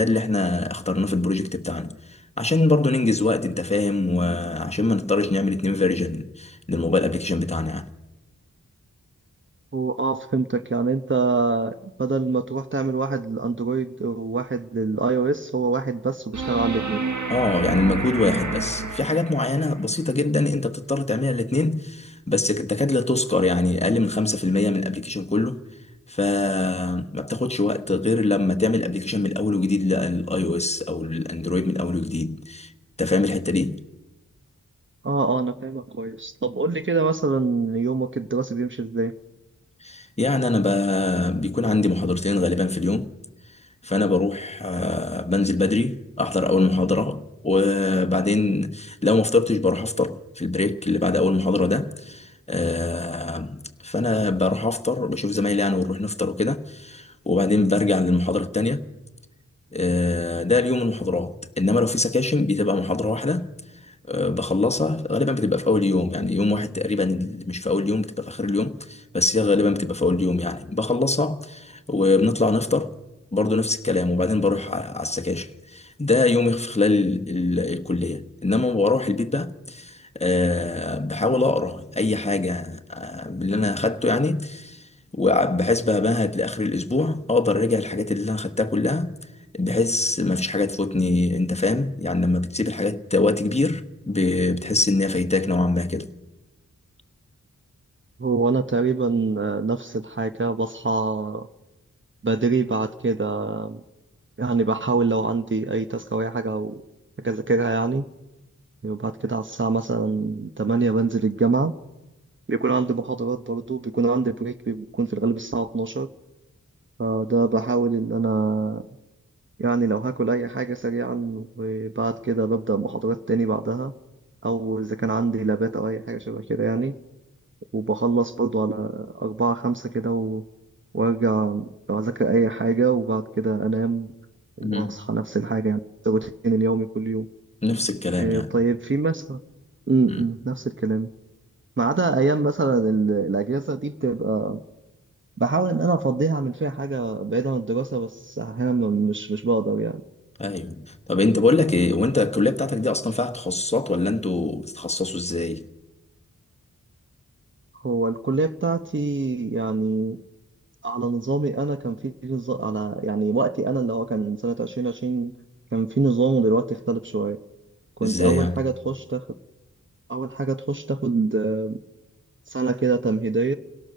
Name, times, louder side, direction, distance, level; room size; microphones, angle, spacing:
voice 1, 0.0-7.9 17.3-25.6 26.1-32.7 33.0-33.8 39.8-43.1 43.8-58.8 59.7-63.5 64.1-72.9 73.3-84.8 85.1-89.1 89.5-96.1 134.6-134.9 137.6-138.5 140.1-140.2 150.4-155.7 168.0-168.6, left 2 dB, 20° left, 1.1 m, -23 dB
voice 2, 9.7-17.0 35.0-39.1 98.2-101.5 102.2-103.8 104.4-106.8 107.2-108.1 108.8-111.8 112.5-116.1 117.0-118.8 119.6-123.9 124.4-127.0 127.7-130.4 130.9-134.1 134.6-135.8 136.0-137.3 138.2-139.4 139.9-141.1 141.8-144.6 145.4-150.0 157.8-160.2 160.8-165.3 165.7-167.4 168.0-169.2 170.1-171.8 172.5-173.5, right 3 dB, 35° right, 0.8 m, -24 dB
sound 1, 16.3-19.7 22.3-22.4, right 4 dB, 60° right, 1.5 m, -28 dB
28.0 x 17.5 x 6.6 m
wide cardioid pair, 75°, 32 cm